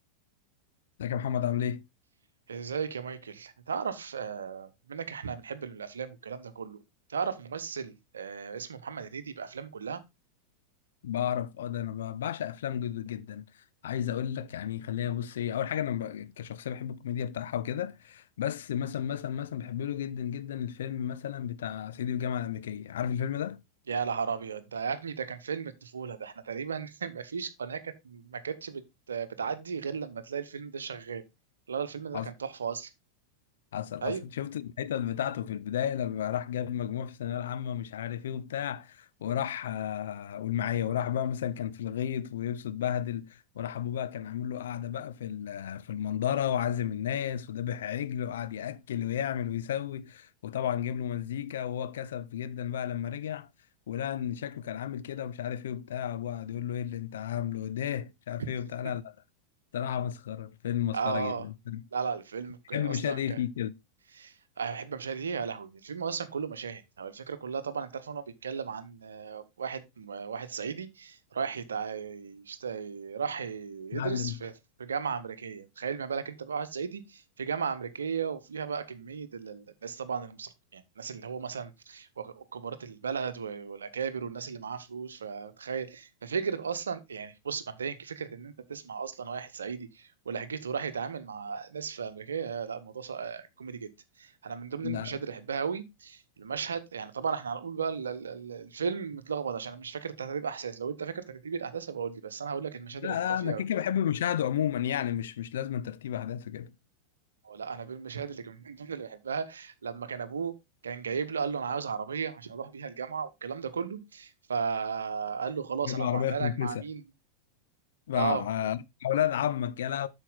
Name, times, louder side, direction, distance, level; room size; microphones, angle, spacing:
voice 1, 1.0-1.8 11.0-13.4 13.8-23.6 32.1-32.3 33.7-53.5 53.9-59.1 59.7-61.8 62.7-63.7 73.9-74.4 94.8-95.2 103.0-106.7 115.8-116.8 118.1-120.1, left 10 dB, 60° left, 0.6 m, -32 dB
voice 2, 2.5-6.8 7.1-10.0 23.9-31.2 31.7-32.9 34.0-34.2 58.4-58.5 60.9-61.4 61.9-63.4 64.2-74.5 74.8-93.9 94.2-103.6 107.4-110.5 110.8-117.0 118.1-118.4, right 6 dB, 70° right, 0.9 m, -35 dB
8.4 x 6.3 x 3.8 m
figure-of-eight pair, 90°, 0 cm